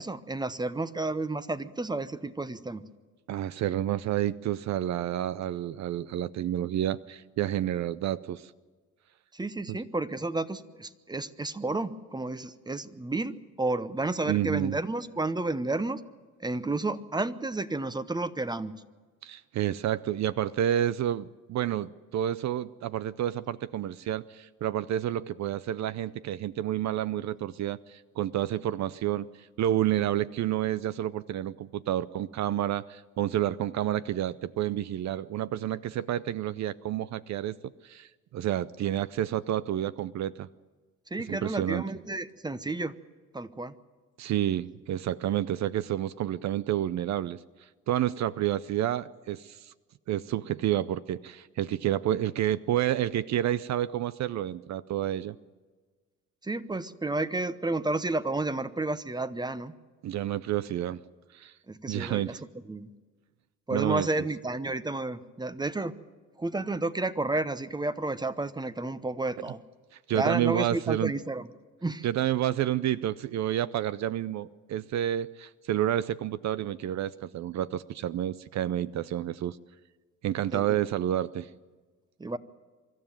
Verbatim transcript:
eso, en hacernos cada vez más adictos a ese tipo de sistemas. A hacernos más adictos a la, al- al- a la tecnología y a generar datos. Sí, sí, sí, porque esos datos es, es, es oro, como dices, es vil oro. Van a saber qué Ujú. vendernos, cuándo vendernos, e incluso antes de que nosotros lo queramos. Exacto, y aparte de eso, bueno, todo eso, aparte de toda esa parte comercial, pero aparte de eso, lo que puede hacer la gente, que hay gente muy mala, muy retorcida con toda esa información, lo vulnerable que uno es ya solo por tener un computador con cámara o un celular con cámara que ya te pueden vigilar. Una persona que sepa de tecnología, cómo hackear esto, o sea, tiene acceso a toda tu vida completa. Sí, Es que es impresionante. relativamente sencillo, tal cual. Sí, exactamente, o sea que somos completamente vulnerables. Toda nuestra privacidad es, es subjetiva porque el que quiera puede, el que puede, el que quiera y sabe cómo hacerlo entra a toda ella. Sí, pues primero hay que preguntarnos si la podemos llamar privacidad ya, ¿no? Ya no hay privacidad. Es que si Ya es no el hay- caso, pues por eso me no, voy a hacer eso es. ermitaño. Ahorita me, ya- de hecho, justamente me tengo que ir a correr, así que voy a aprovechar para desconectarme un poco de todo. Yo Ya también no voy voy a a subir hacer tanto a un, Instagram. yo también voy a hacer un detox y voy a apagar ya mismo este celular, este computador y me quiero ir a descansar un rato a escuchar música de meditación, Jesús. Encantado de Excelente. saludarte. Igual.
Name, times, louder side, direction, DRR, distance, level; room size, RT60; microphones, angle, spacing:
voice 1, 0.0-2.8 9.3-16.0 16.4-18.8 41.1-42.9 43.3-43.7 56.4-59.7 61.7-62.4 62.7-62.9 63.7-65.9 66.4-69.6 70.1-71.5 71.8-72.1 80.5-80.6 82.2-82.4, right 2 dB, 15° right, 14 dB, 0.8 m, -31 dB
voice 2, 3.3-8.5 9.7-9.8 14.3-14.8 19.2-29.3 29.6-37.6 37.8-40.5 41.3-41.8 44.2-47.4 47.9-49.7 50.1-55.3 60.0-61.0 61.3-61.5 61.9-62.4 63.7-64.1 70.1-71.1 72.0-79.6 80.2-81.5, right 12 dB, 65° right, 16 dB, 0.6 m, -29 dB
24.5 x 13.0 x 9.1 m, 1.4 s
cardioid pair, 90°, 30 cm